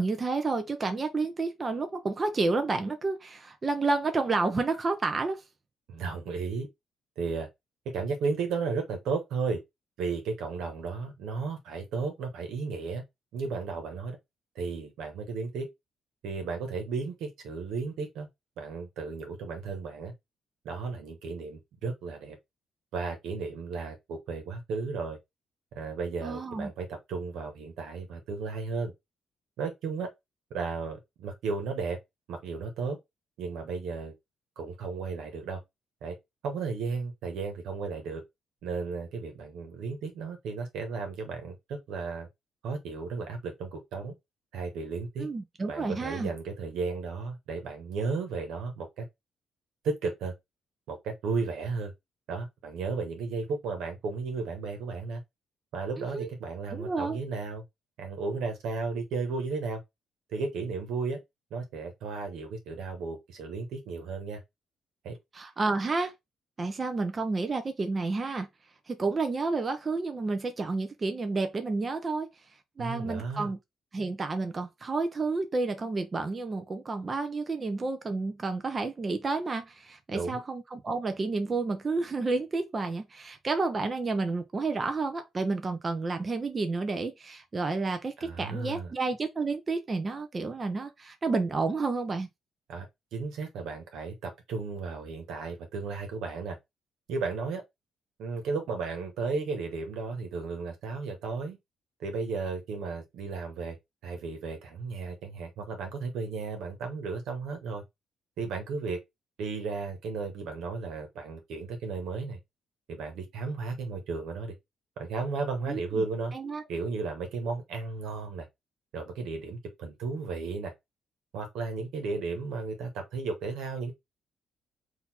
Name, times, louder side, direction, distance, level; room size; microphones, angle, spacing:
voice 1, 0.0-5.4 26.2-26.7 45.2-46.3 56.1-56.3 56.7-57.2 65.3-66.1 66.6-68.5 68.9-72.3 72.8-73.6 73.9-92.3 115.7-115.8 116.3-116.6, right 3 dB, 30° right, 0.8 m, -30 dB
voice 2, 5.9-6.7 7.2-7.5 7.9-9.6 10.0-13.0 13.3-14.2 14.5-15.7 16.2-18.3 18.6-20.1 20.6-22.4 22.9-25.2 25.7-28.9 29.6-30.1 30.5-32.0 32.3-33.0 33.4-34.1 34.6-35.6 36.0-36.2 36.4-38.2 38.6-42.3 42.6-44.1 44.5-45.3 45.7-49.1 49.8-50.3 50.9-51.9 52.3-55.2 55.7-57.6 58.0-59.8 60.3-61.2 61.5-64.4 65.0-65.1 72.8-73.5 80.1-80.4 88.2-88.9 92.7-92.9 93.1-96.6 97.1-97.6 98.2-101.6 102.0-103.8 104.0-107.8 108.4-109.0 109.4-112.4 112.9-114.5 115.0-116.3 116.7-118.5 118.9-120.7 121.3-123.9, right 4 dB, 85° right, 1.4 m, -34 dB
4.0 x 2.8 x 4.3 m
cardioid pair, 90°, 0 cm